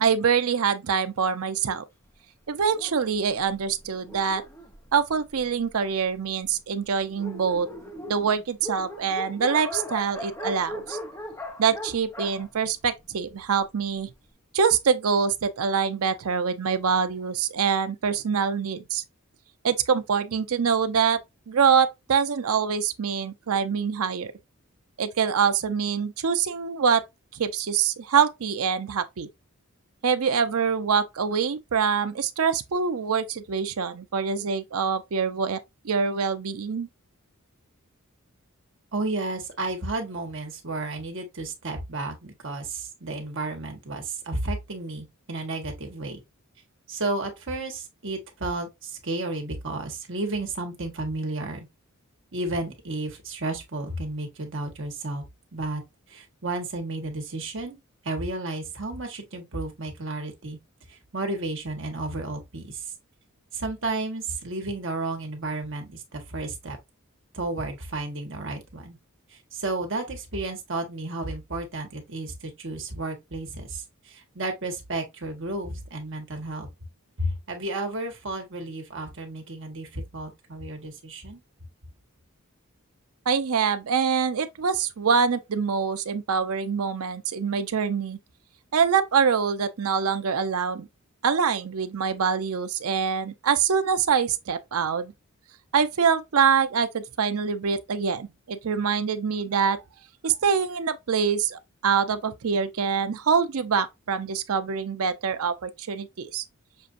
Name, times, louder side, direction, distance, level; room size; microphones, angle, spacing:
voice 1, 0.0-1.9 2.5-4.4 4.9-7.7 8.1-11.0 11.6-14.1 14.5-19.0 19.6-21.2 21.5-24.3 25.0-27.1 27.3-29.3 30.0-36.9 83.3-88.2 88.7-90.9 91.2-95.1 95.7-99.8 100.2-106.4, right 6 dB, 80° right, 0.6 m, -25 dB
Dog, 2.7-5.7 6.4-6.5 6.8-6.9 7.1-13.5, left 1 dB, 15° left, 0.9 m, -39 dB
voice 2, 38.9-46.2 46.9-51.7 52.3-55.2 55.5-55.8 56.1-57.8 58.0-60.6 60.9-62.8 63.5-66.8 67.3-69.0 69.5-76.7 77.2-81.4, right 2 dB, 60° right, 1.4 m, -32 dB
6.3 x 2.6 x 2.5 m
head